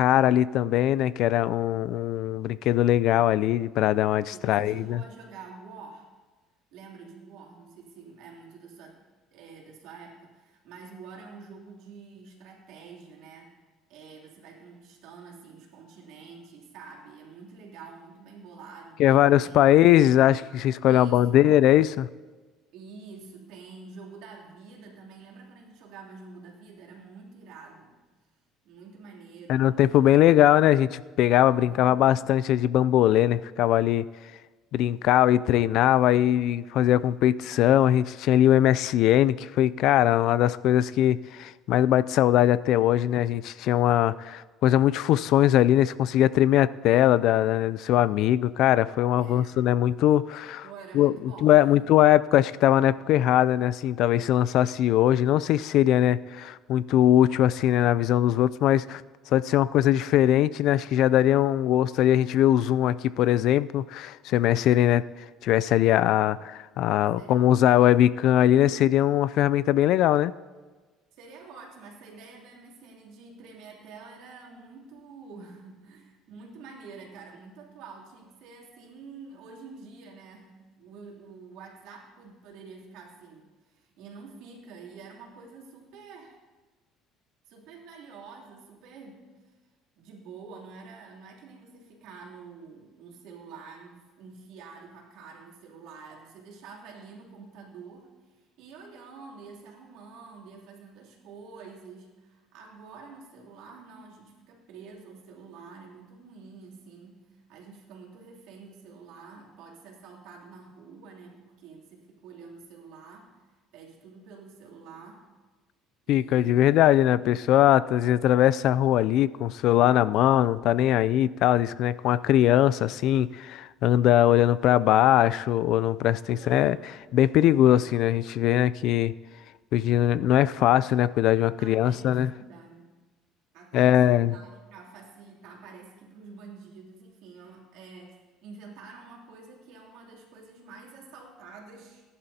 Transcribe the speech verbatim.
cara ali também, né? Que era um, um brinquedo legal ali para dar uma Eu gosto, eu distraída. gosto de jogar War. Lembra de War? Não sei se é muito da sua, é, da sua época, mas o War é um jogo de estratégia, né? É, você vai conquistando assim os continentes, sabe? É muito legal, muito bem bolado. Que é vários Tem países, acho que você escolhe uma isso, bandeira, é isso? isso, tem jogo da vida também. Lembra quando a gente jogava jogo da vida? Era muito irado, muito Era um maneiro. tempo bem legal, né? A gente pegava, brincava bastante de bambolê, né? Ficava ali, brincava e treinava e fazia competição. A gente tinha ali o M S N, que foi, cara, uma das coisas que mais bate saudade até hoje, né? A gente tinha uma coisa multifunções ali, né? Você conseguia tremer a tela da, da- do seu amigo, cara, foi um É, avanço, né? Muito, pô, era muito muito, é- bom. muito época, acho que tava na época errada, né? Assim, talvez se lançasse hoje, não sei se seria, né? Muito útil, assim, né? Na visão dos outros, mas só de ser uma coisa diferente, né? Acho que já daria um gosto ali. A gente vê o Zoom aqui, por exemplo. Se o M S N, né, tivesse ali a, a, como É. usar a webcam ali, né? Seria uma ferramenta bem legal, né? Seria ótimo. Essa ideia do M S N de tremer a tela era muito, muito maneira, cara, muito atual. Tinha que ser assim hoje em dia, né? O, o WhatsApp pod- poderia ficar assim. E não fica. E era uma coisa super, super valiosa, super de boa. Não era, não é que nem você ficar no, no celular, enfiado com a cara no celular. Você deixava ali no computador e ia olhando, ia se arrumando, ia fazendo as coisas. Agora no celular, não, a gente fica preso ao celular, é muito ruim, assim. A gente fica muito refém do celular, pode ser assaltado na rua, né? Porque você fica olhando o celular, pede tudo pelo celular. Fica de E verdade, né? A pessoa às vezes atravessa a rua ali com o celular na mão, não tá nem aí e tal. Diz que, né, com a criança assim, anda olhando para baixo ou não presta atenção. É bem perigoso, assim, né? A gente vê, né, que hoje em dia não é fácil, né, cuidar de uma até criança, isso é né? verdade. Até isso é É, verdade, para facilitar, parece que para os bandidos, enfim, ó, é, inventaram uma coisa que é uma das coisas mais assaltadas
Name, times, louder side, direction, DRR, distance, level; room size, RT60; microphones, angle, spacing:
voice 1, 0.0-5.0 19.0-22.1 29.5-34.1 34.7-50.7 50.9-59.0 59.3-65.0 65.4-70.3 116.1-126.8 127.1-129.1 129.7-132.3 133.7-134.3, left 12 dB, 65° left, 18 dB, 0.3 m, -21 dB
voice 2, 4.3-6.1 6.7-9.0 9.3-13.5 13.9-19.6 20.9-21.4 22.7-28.0 28.6-29.6 29.9-30.2 31.4-32.0 49.1-49.6 50.6-51.8 66.9-68.0 71.1-86.4 87.5-89.5 90.0-115.3 116.1-116.8 126.4-127.1 131.6-132.9 133.5-142.0, right 5 dB, 75° right, -2 dB, 2.9 m, -47 dB
18.5 x 11.0 x 2.8 m, 1.3 s
cardioid pair, 125°, 0 cm